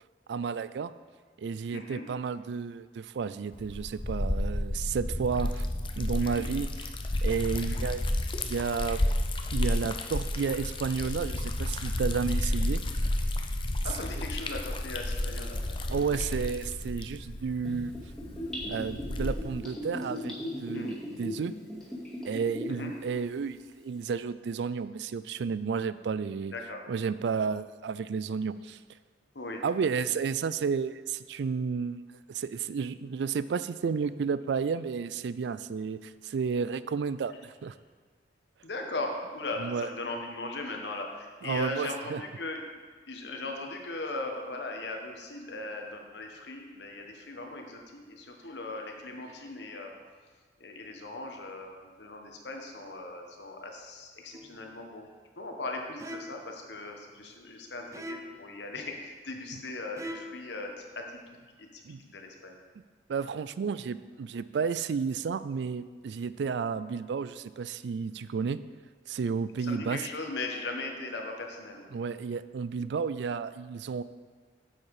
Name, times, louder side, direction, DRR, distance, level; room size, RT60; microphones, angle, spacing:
voice 1, 0.3-0.9 1.4-5.7 6.0-6.7 7.2-8.1 8.4-9.0 9.5-12.8 15.9-17.9 18.7-21.5 22.2-26.5 26.9-28.8 29.6-32.0 32.3-37.7 39.6-39.9 41.4-42.2 61.8-62.0 63.1-68.6 69.1-70.0 71.9-74.0, right 5 dB, 75° right, 15 dB, 0.3 m, -32 dB
voice 2, 1.7-2.0 6.2-6.5 7.6-7.8 13.8-16.4 20.7-21.0 22.7-22.9 26.5-26.8 29.3-29.6 38.6-42.6 43.1-49.9 50.6-55.1 55.4-62.6 69.5-71.9, left 2 dB, 70° left, 2 dB, 1.3 m, -39 dB
Liquid, 3.5-19.6, left 1 dB, 30° left, 0.6 m, -31 dB
Gurgling / Bathtub (filling or washing), 17.6-22.8 23.1-23.2, left 1 dB, 5° left, 2.2 m, -37 dB
sound 1, 54.3-54.7 56.0-56.6 57.9-58.5 60.0-60.5, equal, 15° right, 0.5 m, -42 dB
9.1 x 7.4 x 4.8 m, 1.5 s
head